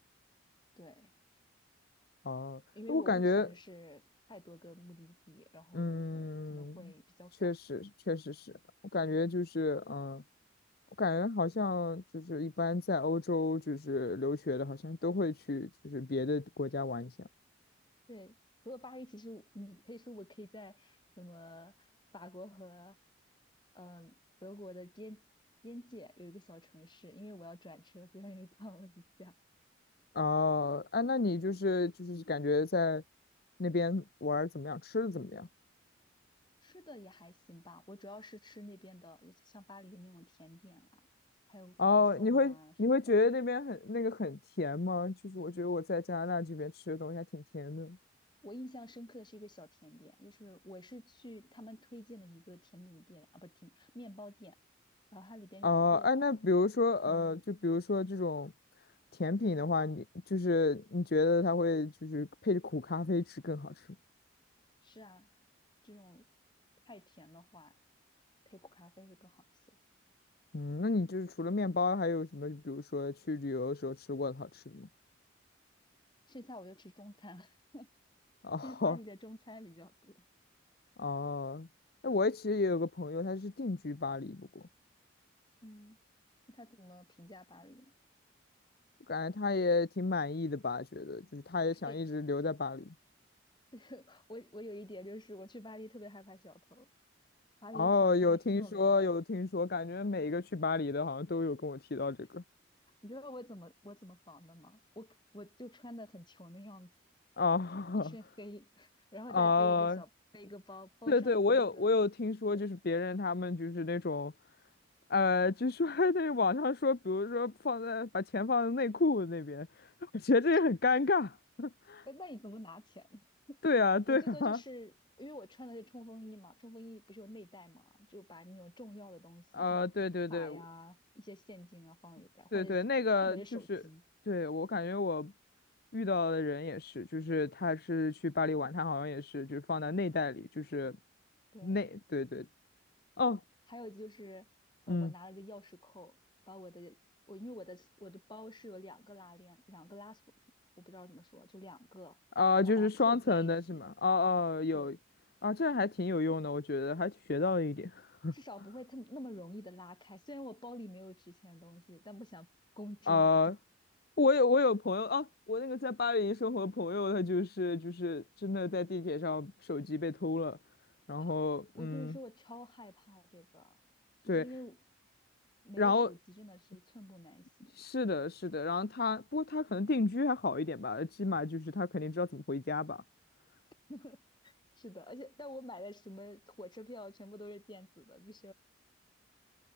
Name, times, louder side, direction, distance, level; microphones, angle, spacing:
voice 1, 0.8-1.1 2.7-4.0 4.3-7.5 18.1-18.4 18.6-21.9 22.1-23.0 23.7-24.1 24.4-25.3 25.6-29.3 36.6-40.9 41.5-43.0 48.4-54.5 55.1-56.1 57.1-57.4 64.8-65.3 65.8-66.3 66.9-67.7 68.5-69.8 76.3-77.9 78.6-80.2 85.6-86.0 86.5-87.9 91.9-92.0 93.7-96.9 97.6-99.1 103.0-106.9 107.9-111.9 112.5-112.6 122.0-123.6 124.1-124.9 125.2-129.9 130.3-132.8 133.2-134.0 141.5-141.9 143.7-144.5 144.8-146.2 146.5-147.0 147.3-150.2 150.8-152.2 152.6-153.8 154.7-154.9 158.3-162.5 162.8-163.5 171.2-171.3 171.7-173.8 174.3-174.8 175.6-177.7 183.9-188.5, left 1 dB, 25° left, 4.5 m, -50 dB
voice 2, 2.2-2.6 2.9-3.5 5.7-6.9 7.4-8.5 8.9-10.2 11.0-17.2 30.1-33.0 33.6-35.5 41.8-48.0 55.6-58.5 59.2-63.9 70.5-74.9 78.4-79.0 81.0-81.7 82.0-84.6 89.1-92.9 97.7-102.4 107.4-108.1 109.3-110.0 111.1-114.3 115.1-122.1 123.6-124.6 129.5-130.6 132.5-133.4 133.7-133.8 134.3-135.3 135.9-140.9 141.6-142.5 143.2-143.4 144.9-145.1 152.4-155.0 155.4-158.3 163.1-163.6 164.2-170.6 171.1-172.2 174.3-174.4 175.8-176.1 177.7-183.0, left 3 dB, 55° left, 0.7 m, -31 dB
head